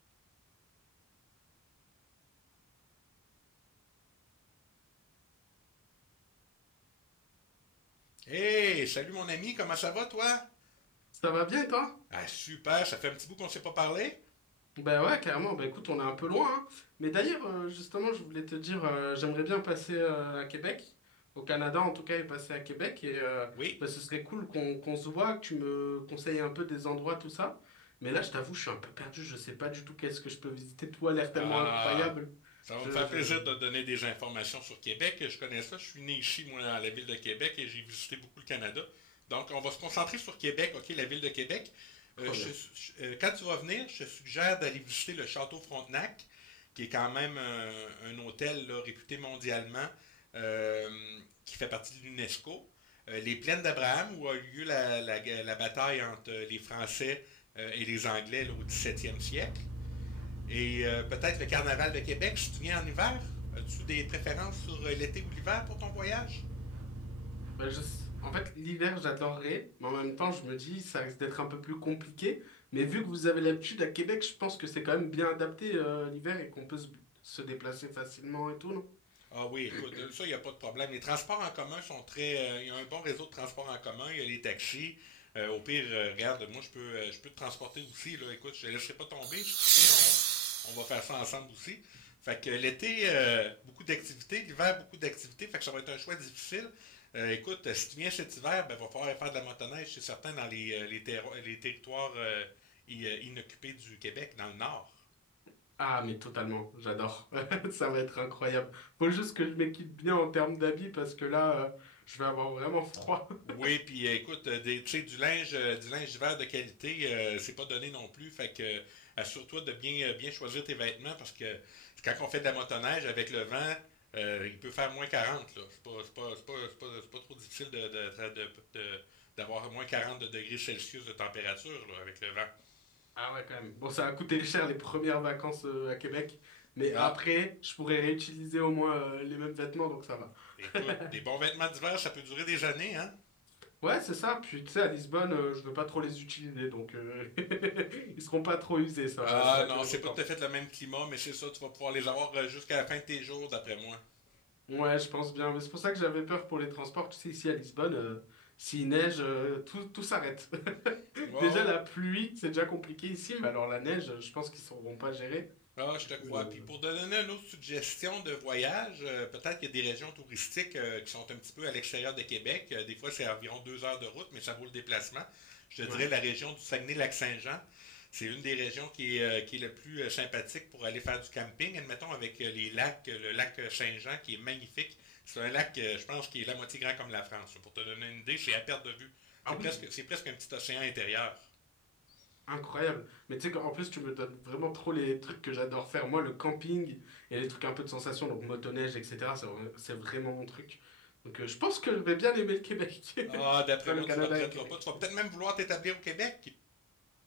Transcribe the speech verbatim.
Hey, salut mon ami, comment ça va toi? Ça va bien et toi? Ah super, ça fait un petit bout qu'on ne s'est pas parlé? Ben ouais, clairement. Bah écoute, on est un peu loin, hein. Mais d'ailleurs, euh, justement, je voulais te dire, euh, j'aimerais bien passer euh, à Québec, au Canada en tout cas, et passer à Québec. Et euh, Oui. bah, ce serait cool qu'on qu'on se voit, que tu me conseilles un peu des endroits, tout ça. Mais là, je t'avoue, je suis un peu perdu, je sais pas du tout qu'est-ce que je peux visiter. Tout a l'air tellement Ah, incroyable. ça va me Je, faire je... plaisir de te donner des informations sur Québec. Je connais ça, je suis né ici, moi, à la ville de Québec et j'ai visité beaucoup le Canada. Donc, on va se concentrer sur Québec, OK, la ville de Québec. Euh, Trop je- bien. je- euh, quand tu vas venir, je te suggère d'aller visiter le Château Frontenac, qui est quand même un, un hôtel là, réputé mondialement, euh, qui fait partie de l'UNESCO. Euh, les plaines d'Abraham, où a eu lieu la, la- la bataille entre les Français euh, et les Anglais là, au dix-septième siècle. Et euh, peut-être le carnaval de Québec, si tu viens en hiver. As-tu des préférences sur euh, l'été ou l'hiver pour ton voyage? Bah, je- En fait, l'hiver, j'adorerais, mais en même temps, je me dis, ça risque d'être un peu plus compliqué. Mais vu que vous avez l'habitude à Québec, je pense que c'est quand même bien adapté euh, l'hiver et qu'on peut se, se déplacer facilement et tout, non? Ah oui, écoute, ça, il n'y a pas de problème. Les transports en commun sont très. Euh, il y a un bon réseau de transports en commun. Il y a les taxis. Euh, au pire, euh, regarde, moi, je peux, euh, je peux te transporter aussi. Là. Écoute, je ne te laisserai pas tomber. Si tu viens, on, on va faire ça ensemble aussi. Fait que l'été, euh, beaucoup d'activités. L'hiver, beaucoup d'activités. Fait que ça va être un choix difficile. Euh, écoute, si tu viens cet hiver, ben, il va falloir faire de la motoneige, c'est certain, dans les, euh, les, terro- les territoires euh, i- euh, inoccupés du Québec, dans le nord. Ah, mais totalement, j'adore. Ça va être incroyable. Faut juste que je m'équipe bien en termes d'habits parce que là, euh, je vais avoir vraiment froid. Oui, puis euh, écoute, euh, des, tu sais, du linge, euh, du linge d'hiver de qualité, euh, c'est pas donné non plus. Fait que euh, assure-toi de bien, euh, bien choisir tes vêtements parce que quand on fait de la motoneige avec le vent, euh, il peut faire moins quarante là. C'est pas, c'est pas, c'est pas, c'est pas, c'est pas trop difficile de, de, de- de- de- d'avoir moins quarante de degrés Celsius de température là, avec le vent. Ah ouais, quand même. Bon, ça a coûté cher les premières vacances euh, à Québec, mais Ah, après, je pourrais réutiliser au moins euh, les mêmes vêtements, donc ça va. écoute, des bons vêtements d'hiver, ça peut durer des années, hein? Ouais, c'est ça. Puis tu sais, à Lisbonne, euh, je veux pas trop les utiliser, donc euh, ils seront pas trop usés, ça, va- ça Ah va non, durer c'est pas tout à longtemps. fait le même climat, mais c'est ça, tu vas pouvoir les avoir euh, jusqu'à la fin de tes jours, d'après moi. Ouais, je pense bien. Mais c'est pour ça que j'avais peur pour les transports. Tu sais, ici à Lisbonne, euh, s'il neige, euh, tout, tout s'arrête. Déjà, la Wow. pluie, c'est déjà compliqué ici, mais alors la neige, je pense qu'ils ne sauront pas gérer. Ah, je te crois. Puis Euh, pour te donner une autre suggestion de voyage, euh, peut-être qu'il y a des régions touristiques euh, qui sont un petit peu à l'extérieur de Québec. Euh, des fois, c'est environ deux heures de route, mais ça vaut le déplacement. Je te dirais ouais. la région du Saguenay-Lac-Saint-Jean. C'est une des régions qui est, euh, qui est le plus euh, sympathique pour aller faire du camping. Admettons avec euh, les lacs, euh, le lac euh, Saint-Jean qui est magnifique. C'est un lac, euh, je pense, qui est la moitié grand comme la France. Pour te donner une idée, c'est à perte de vue. Ah C'est oui, presque, c'est presque un petit océan intérieur. incroyable. Mais tu sais qu'en plus, tu me donnes vraiment trop les trucs que j'adore faire. Moi, le camping et les trucs un peu de sensation, donc motoneige, et cetera, c'est vra- c'est vraiment mon truc. Donc euh, je pense que je vais bien aimer le Québec. Ah, d'après Enfin, le moi, tu ne Canada et le regretteras pas. Québec. Tu vas peut-être même vouloir t'établir au Québec.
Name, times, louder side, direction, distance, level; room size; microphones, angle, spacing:
voice 1, 8.3-10.5 12.1-14.2 23.6-23.7 31.4-32.1 32.6-52.6 52.9-59.7 60.0-60.2 60.5-66.4 79.3-104.8 113.6-123.8 124.1-132.5 136.9-137.1 140.6-143.1 149.2-154.0 161.3-161.7 165.8-191.5 203.3-206.5, left 6 dB, 40° left, 0.3 m, -37 dB
voice 2, 11.2-11.9 14.8-20.9 21.5-23.5 23.8-27.5 27.8-32.2 32.8-33.4 42.3-42.5 67.6-77.0 77.2-78.8 79.7-80.1 105.8-113.2 133.2-141.2 143.8-147.3 147.7-150.0 154.7-160.7 161.1-165.4 166.2-166.7 175.8-176.0 189.4-189.7 192.5-201.1 201.3-203.2 203.9-204.6, left 3 dB, 80° left, 0.8 m, -34 dB
sound 1, 58.4-68.4, right 1 dB, 80° right, 0.9 m, -40 dB
sound 2, 86.2-86.5 89.2-91.1 94.0-94.1, right 12 dB, 45° right, 0.4 m, -26 dB
4.3 x 3.6 x 2.4 m
head